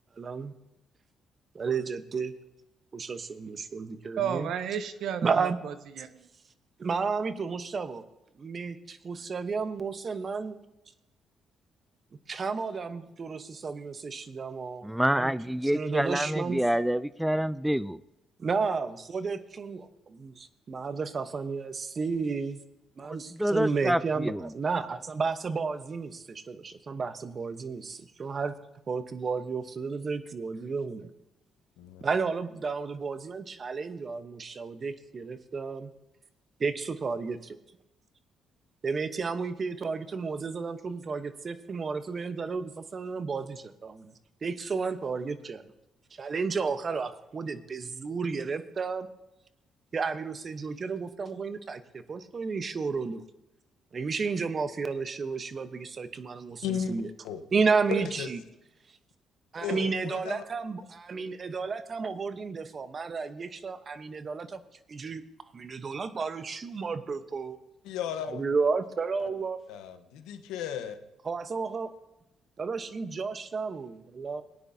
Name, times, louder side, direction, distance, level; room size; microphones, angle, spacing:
voice 1, 0.2-0.5 1.5-2.3 2.9-4.5 5.2-5.6 6.8-8.1 8.4-10.6 12.3-15.4 15.7-16.6 18.4-22.6 23.0-28.5 28.9-31.1 32.0-35.9 36.6-37.6 38.8-44.1 44.4-45.6 46.2-49.1 49.9-51.8 52.1-53.2 53.9-57.1 57.5-58.4 59.5-64.6 64.9-65.2 65.5-67.6 68.2-69.6 71.3-71.9 72.6-74.4, right 5 dB, 45° right, 0.9 m, -32 dB
voice 2, 4.2-6.2, right 8 dB, 70° right, 0.8 m, -33 dB
voice 3, 14.8-18.0 23.3-24.5, equal, 5° right, 0.4 m, -27 dB
voice 4, 56.6-56.9 57.2-57.4 57.9-58.3 59.6-60.4 67.8-68.4 69.7-71.0, left 8 dB, 85° left, 1.0 m, -34 dB
18.5 x 9.9 x 2.7 m
supercardioid pair, 65°, 0 cm